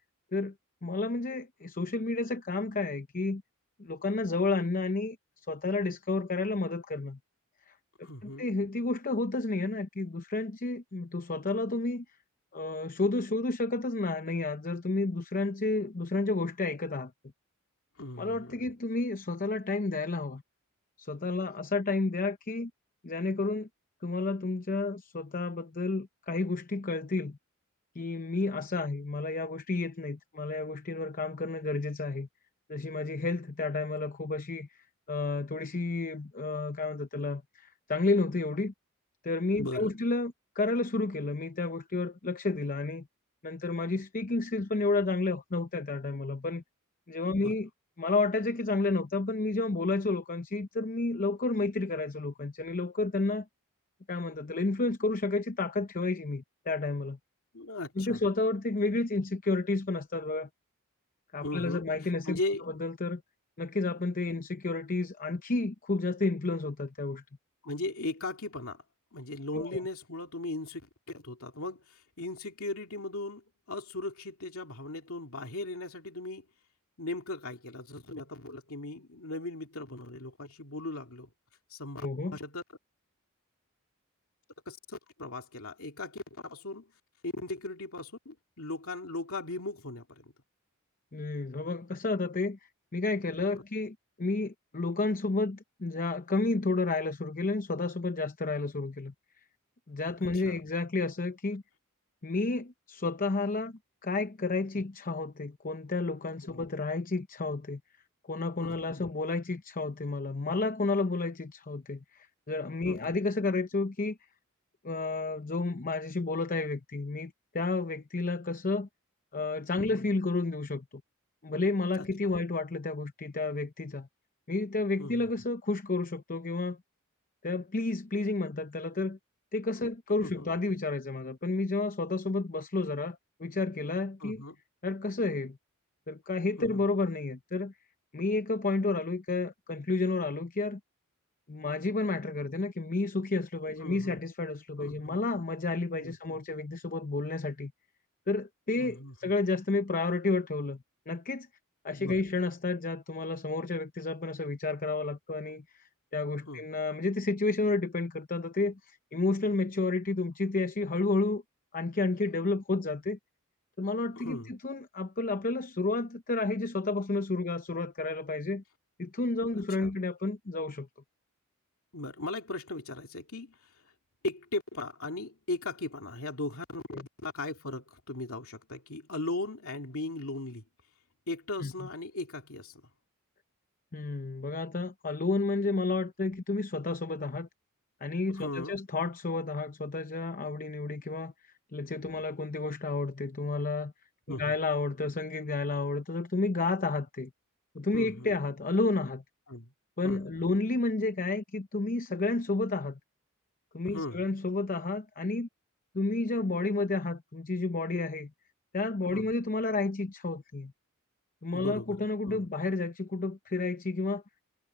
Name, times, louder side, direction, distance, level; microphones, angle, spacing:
voice 1, 0.8-3.4 3.8-7.2 7.7-7.8 8.0-12.0 12.5-17.1 18.2-20.4 21.0-22.7 23.0-23.7 24.0-27.4 27.9-32.3 32.7-34.7 35.1-38.7 39.2-43.1 43.4-46.6 47.1-47.7 48.0-53.5 54.1-57.2 58.0-60.5 61.3-62.4 62.8-63.2 63.6-67.2 69.5-69.8 82.0-82.4 91.1-92.6 92.9-99.1 99.9-101.6 102.2-107.8 108.3-114.2 114.8-118.9 119.3-120.8 121.4-124.1 124.5-126.8 127.4-129.2 129.5-134.4 134.8-135.6 136.1-137.7 138.1-140.8 141.5-147.7 148.3-151.5 151.8-155.8 156.1-161.4 161.7-163.2 163.8-168.6 169.0-170.9 176.9-177.0 181.6-181.7 183.9-187.5 188.0-191.3 191.7-193.9 194.3-197.3 197.7-199.2 200.0-203.0 203.7-205.5 205.9-208.3 208.7-210.7 211.4-214.2, left 3 dB, 40° left, 0.7 m, -31 dB
voice 2, 8.0-8.5 18.0-18.5 39.5-40.0 47.2-47.5 57.5-58.2 61.4-62.7 67.6-68.8 69.1-70.9 71.1-76.5 77.0-81.3 81.7-82.1 82.3-82.6 84.7-86.9 87.2-90.3 93.5-93.6 100.3-100.6 106.5-106.6 108.6-109.1 112.8-113.1 119.8-120.1 122.0-122.3 125.0-125.3 130.2-130.5 134.2-134.6 136.6-136.8 143.8-144.3 144.8-145.2 146.0-146.4 148.8-149.3 152.0-152.2 156.5-156.6 164.2-164.5 169.8-169.9 171.9-173.9 174.2-176.8 177.2-180.6 181.3-182.8 188.3-188.8 194.3-194.5 197.9-198.3 199.5-199.7 200.0-200.2 203.8-204.2 209.1-209.3 211.5-212.0 212.3-212.5, left 2 dB, 70° left, 2.5 m, -38 dB
head